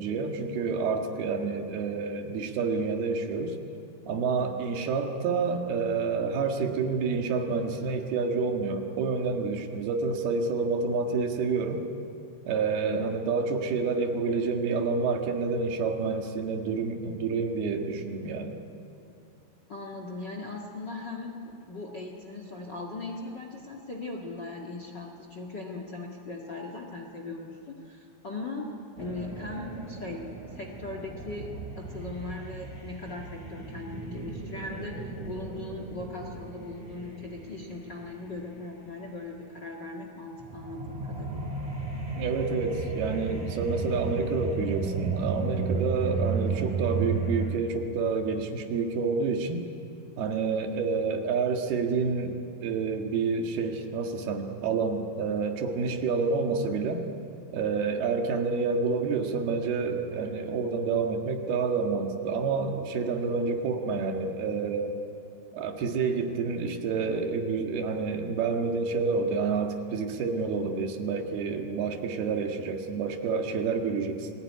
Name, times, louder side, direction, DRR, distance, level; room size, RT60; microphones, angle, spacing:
voice 1, 0.0-3.6 4.1-11.8 12.5-18.6 42.2-49.6 50.2-57.1 57.5-64.9 65.5-74.3, right 4 dB, 75° right, 4 dB, 3.7 m, -28 dB
voice 2, 19.7-30.2 30.5-31.5 31.8-41.5, left 2 dB, 40° left, 2 dB, 1.8 m, -39 dB
sound 1, 29.0-38.9 40.4-47.5, right 4 dB, 50° right, 5.6 m, -34 dB
28.5 x 20.5 x 9.6 m, 2.6 s
omnidirectional pair, 4.5 m